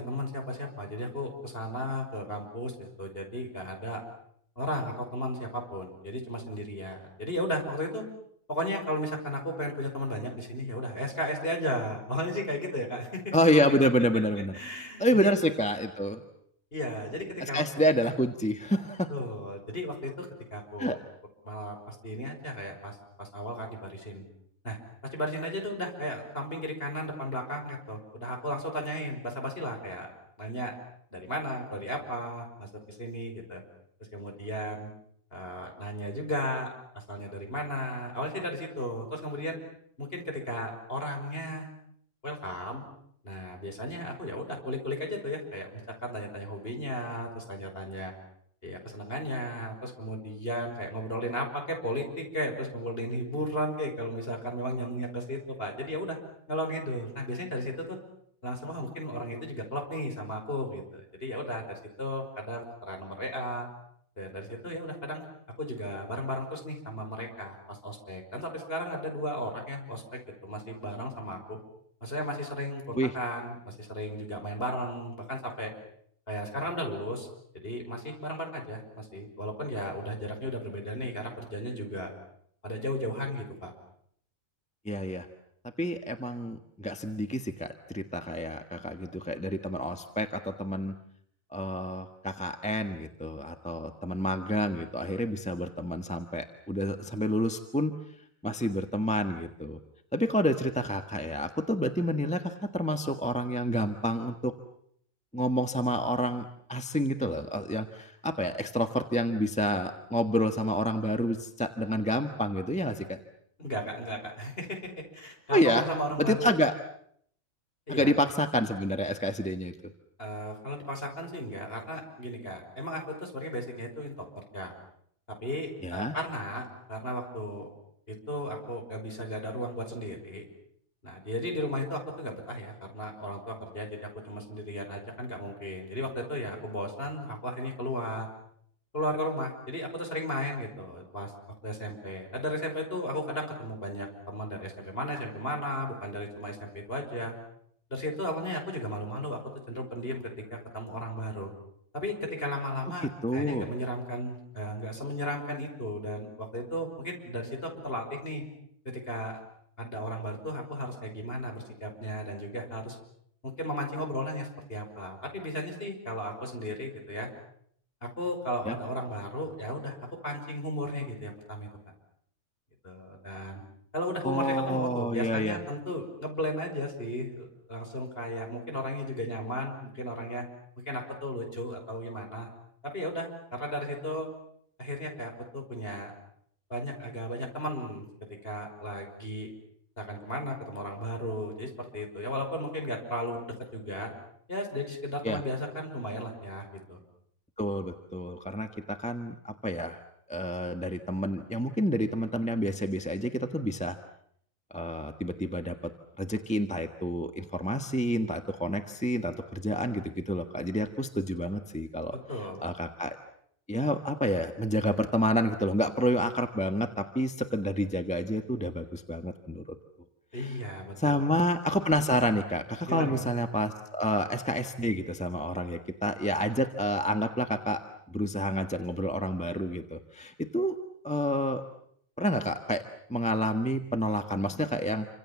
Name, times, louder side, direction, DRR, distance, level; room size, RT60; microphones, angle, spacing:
voice 1, 0.0-4.0 4.6-8.1 8.5-13.3 14.5-15.3 16.7-17.6 19.1-21.0 21.4-24.2 24.6-30.7 31.1-33.6 34.1-34.9 35.3-39.6 40.0-41.7 42.2-42.9 43.2-48.1 48.6-56.2 56.5-58.0 58.4-63.7 64.2-65.2 65.6-71.6 72.0-75.7 76.3-77.3 77.5-82.1 82.6-83.7 113.6-116.5 117.9-118.1 120.2-124.3 124.5-124.7 125.4-127.7 128.1-130.5 131.0-138.3 138.9-141.3 141.6-147.3 147.9-149.4 149.7-151.5 151.9-158.4 158.8-159.4 159.8-163.0 163.4-167.3 168.0-170.0 170.2-171.7 172.8-173.6 173.9-180.5 180.9-182.5 182.8-184.3 184.8-186.1 186.7-188.1 188.4-189.5 190.0-194.1 194.5-197.0 212.1-212.6 220.3-221.3 222.9-223.3, equal, 45° left, 3 dB, 5.9 m, -35 dB
voice 2, 13.3-14.5 15.0-16.2 17.4-19.1 20.8-21.0 72.9-73.1 84.8-85.3 85.8-90.9 91.5-97.9 98.4-99.8 100.1-104.5 105.3-113.2 115.5-115.8 116.2-116.7 117.9-119.7 125.8-126.1 153.2-153.6 168.6-168.8 174.2-175.6 195.2-195.4 197.6-200.0 200.3-203.9 204.7-205.7 206.2-213.2 213.7-219.7 220.3-220.6 221.0-227.8 228.1-230.7 231.0-231.6 232.2-232.8 233.1-235.1, equal, 5° left, 7 dB, 1.4 m, -29 dB
28.5 x 26.0 x 7.3 m, 0.66 s
omnidirectional pair, 1.4 m